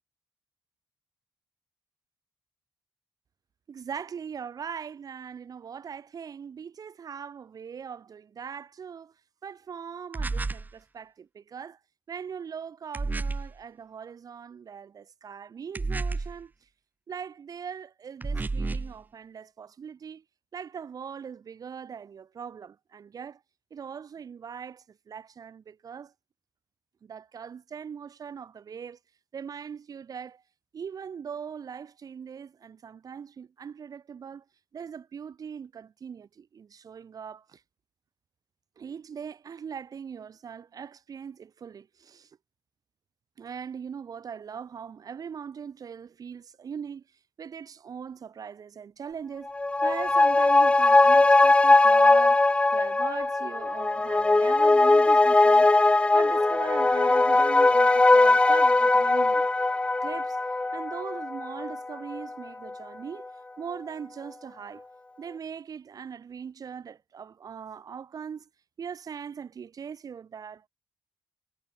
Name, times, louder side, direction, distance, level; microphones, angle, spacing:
voice 1, 3.7-9.1 9.4-11.8 12.1-16.5 17.1-20.2 20.5-23.4 23.7-26.1 27.0-29.0 29.3-30.4 30.7-34.4 34.7-37.6 38.8-42.3 43.4-47.0 47.4-49.5 49.8-52.4 52.7-55.7 56.1-59.5 60.0-60.4 60.7-63.3 63.6-64.8 65.2-68.5 68.8-70.7, right 7 dB, 50° right, 3.3 m, -40 dB
sound 1, 10.1-10.7 12.9-13.5 15.7-16.4 18.2-18.9, right 3 dB, 20° right, 1.8 m, -30 dB
sound 2, 49.5-62.3 62.7-62.8, left 2 dB, 15° left, 0.5 m, -20 dB
cardioid pair, 125°, 8 cm